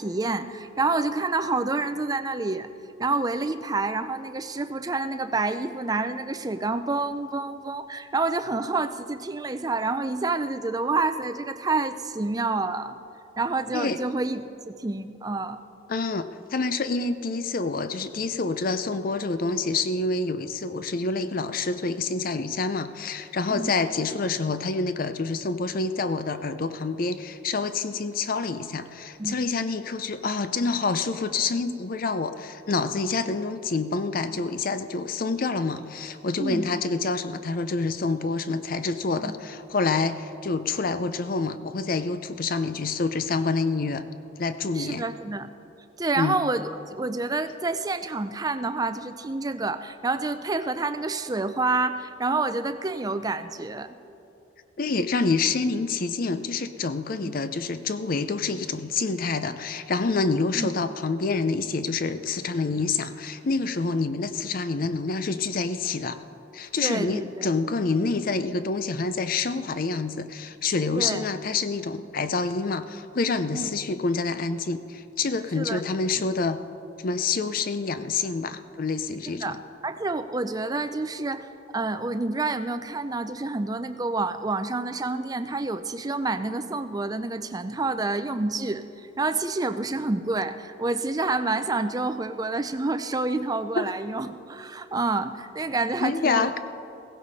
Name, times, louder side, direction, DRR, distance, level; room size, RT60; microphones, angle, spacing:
voice 1, 0.0-2.7 3.0-13.0 13.4-14.4 14.7-15.6 23.5-23.7 29.2-29.4 36.4-36.7 39.2-39.4 44.7-45.5 46.0-53.9 60.5-60.7 66.8-67.5 71.0-71.3 73.5-73.7 75.5-75.8 79.4-81.5 81.7-96.5, right 3 dB, 20° right, 10 dB, 0.5 m, -28 dB
voice 2, 15.9-44.0 44.4-45.0 46.2-46.4 54.8-66.2 66.5-76.6 77.0-79.6 93.8-93.9 96.0-96.6, left 4 dB, 45° left, 12 dB, 0.5 m, -27 dB
16.0 x 16.0 x 4.1 m, 2.8 s
head